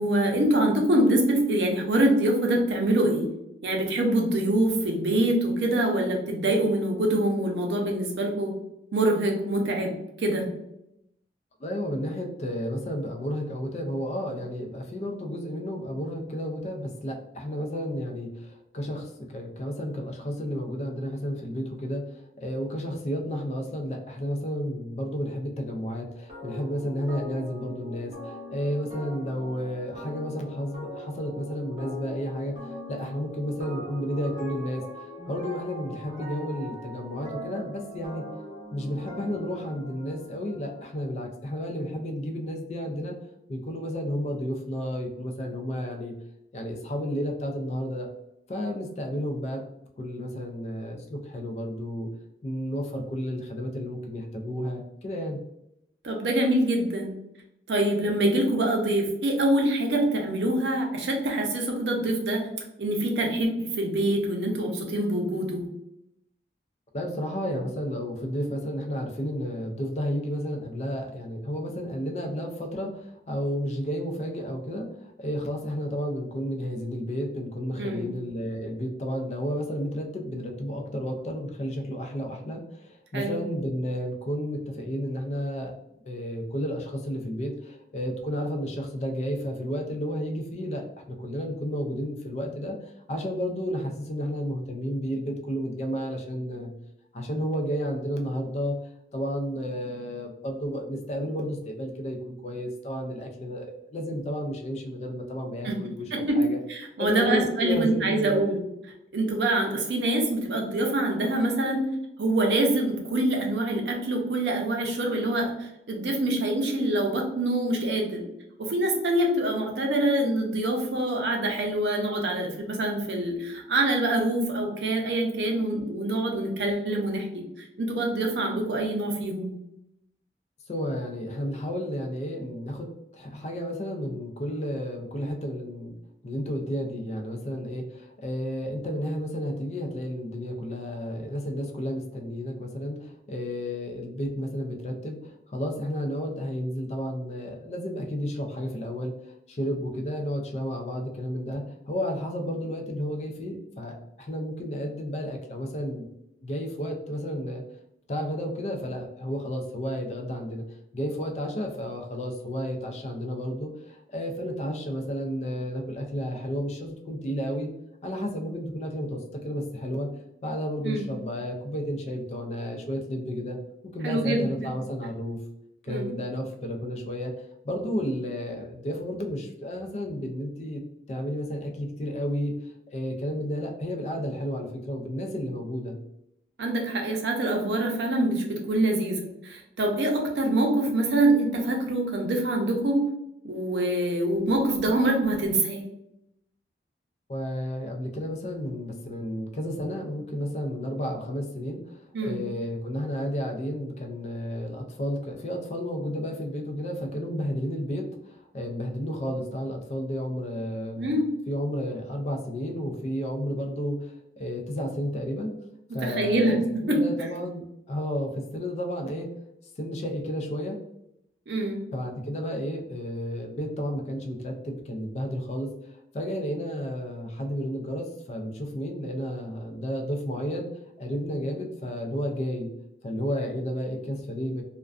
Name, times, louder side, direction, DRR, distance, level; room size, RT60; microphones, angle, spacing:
voice 1, 0.0-3.3 3.6-8.5 8.9-10.5 56.0-57.1 57.7-62.5 62.8-65.6 77.8-78.1 83.1-83.4 105.6-105.8 106.1-106.4 106.7-108.6 109.1-111.9 112.2-118.2 118.6-129.5 170.8-171.1 174.0-174.4 175.9-176.1 186.6-193.1 193.4-195.8 202.1-202.4 211.0-211.3 216.0-217.0 221.5-221.8, right 1 dB, 80° right, 1 dB, 0.6 m, -25 dB
voice 2, 11.6-34.8 35.3-38.2 38.7-43.1 43.5-46.1 46.5-48.1 48.5-49.6 50.0-52.1 52.4-55.4 66.9-85.7 86.0-92.8 93.1-96.7 97.1-98.7 99.1-106.1 106.3-106.6 107.0-108.5 130.7-132.9 133.1-135.9 136.2-156.1 156.4-157.6 158.1-160.6 160.9-167.7 168.0-170.1 170.4-173.6 173.9-175.4 175.8-177.3 177.6-180.8 181.1-186.0 197.3-211.1 211.5-215.5 215.9-219.3 219.8-220.8 221.9-225.7 226.1-230.7 231.0-232.7 233.0-234.6, equal, 40° left, 3 dB, 0.4 m, -32 dB
sound 1, 26.3-40.9, left 1 dB, 25° right, 0.5 m, -41 dB
2.4 x 2.1 x 2.3 m, 0.81 s
head